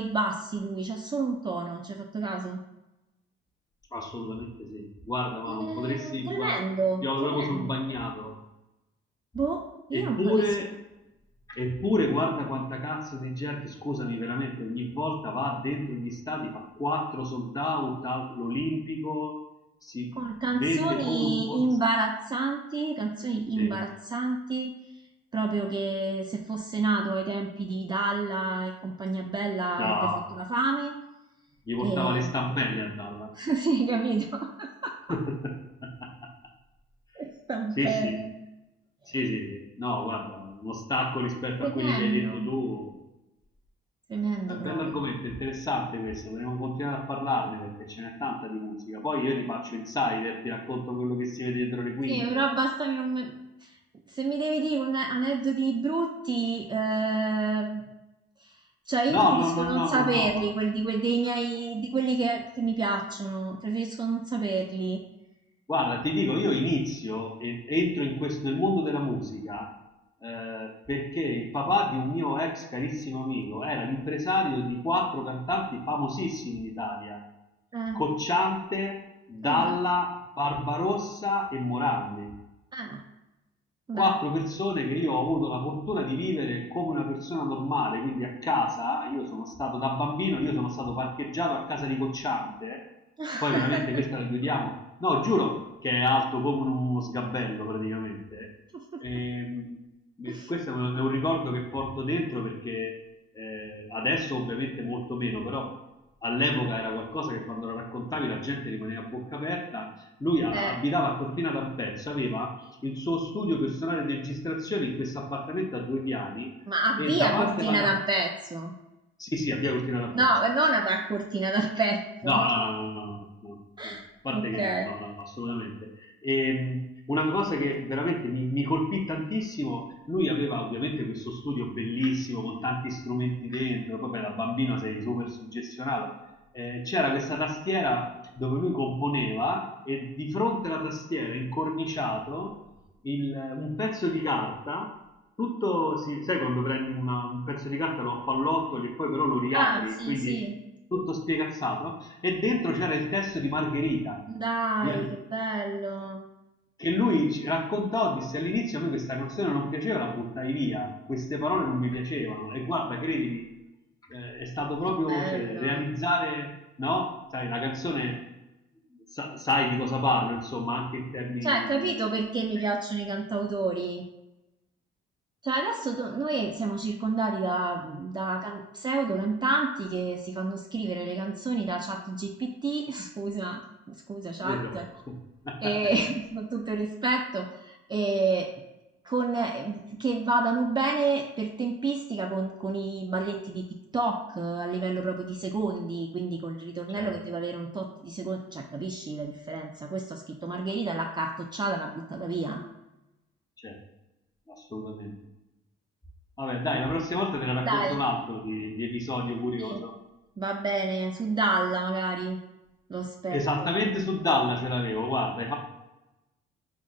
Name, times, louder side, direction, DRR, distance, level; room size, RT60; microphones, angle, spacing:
voice 1, 0.0-2.6 5.5-7.7 9.3-9.6 9.9-10.4 20.2-24.7 25.3-31.0 31.8-32.3 33.3-34.9 37.2-38.4 41.6-42.5 44.1-45.0 52.1-53.8 54.1-57.8 58.4-58.5 58.9-65.0 77.7-78.0 79.4-79.7 82.7-83.0 83.9-84.1 93.2-94.0 98.7-99.0 100.3-100.5 110.5-110.7 116.7-118.8 120.1-122.7 123.8-124.0 124.3-124.9 149.5-150.5 154.3-156.2 164.9-165.9 171.4-174.1 175.4-183.6 183.9-184.9 185.6-188.5 189.0-202.6 207.6-208.0 209.6-209.8 210.4-212.4 212.9-213.7, right 3 dB, 25° right, 2 dB, 0.3 m, -29 dB
voice 2, 3.9-6.6 7.0-8.3 9.9-10.7 11.5-19.4 19.8-21.7 23.6-23.7 29.8-30.3 31.7-33.3 35.1-35.6 35.8-36.3 37.8-38.2 39.1-43.0 44.5-52.4 59.1-60.3 65.7-69.7 70.2-77.2 77.9-79.0 79.3-82.3 83.9-92.8 93.4-94.7 95.0-98.5 99.0-99.8 100.2-103.0 103.3-105.7 106.2-116.5 117.0-117.9 119.2-120.2 122.2-123.6 123.8-124.0 124.2-136.1 136.5-142.5 143.0-144.9 145.4-150.5 150.9-154.2 154.8-155.1 156.8-163.5 164.1-168.2 169.1-172.1 172.5-172.6 184.4-184.8 185.1-185.2 185.4-185.8 197.0-197.1 203.6-203.8 204.5-205.1 206.4-209.9 213.3-215.6, left 1 dB, 20° left, 2 dB, 0.6 m, -29 dB
3.5 x 2.0 x 3.9 m, 0.94 s
cardioid pair, 90°, 20 cm